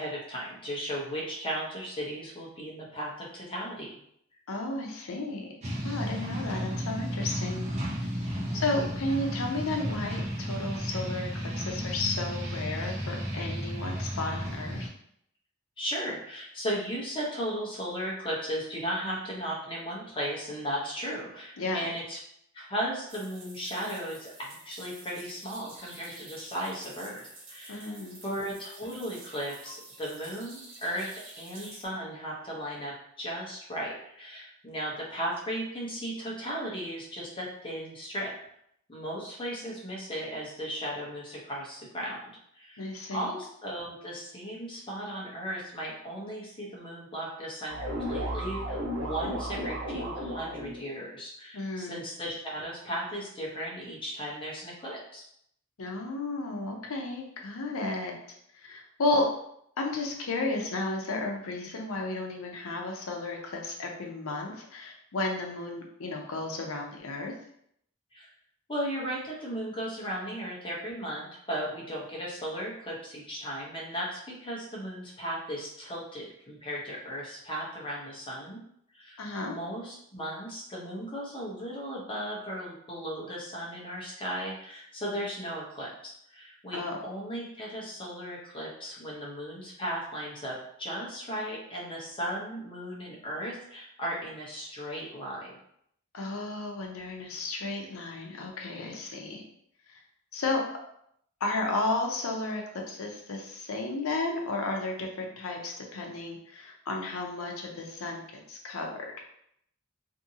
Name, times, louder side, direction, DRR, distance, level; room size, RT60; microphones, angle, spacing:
voice 1, 0.0-3.9 8.4-8.6 15.8-22.2 22.5-31.1 31.4-38.3 38.9-42.2 42.5-42.9 43.1-55.2 68.1-68.3 68.7-78.6 78.9-95.5, equal, 25° left, -4 dB, 0.8 m, -36 dB
voice 2, 4.5-5.5 5.8-7.7 8.0-8.1 8.5-14.9 21.6-21.9 27.7-28.2 42.8-43.3 51.5-52.0 55.8-58.2 58.5-59.3 59.8-67.3 79.2-79.5 86.7-87.0 96.1-99.4 100.3-100.6 101.4-108.2 108.5-108.9, left 2 dB, 80° left, 1 dB, 0.6 m, -33 dB
sound 1, 5.6-14.9, equal, 35° right, 0.7 m, -33 dB
sound 2, 23.1-31.9, right 2 dB, 65° right, 0.8 m, -49 dB
sound 3, 47.7-50.8, equal, 85° right, 1.1 m, -34 dB
2.7 x 2.6 x 2.7 m, 0.71 s
head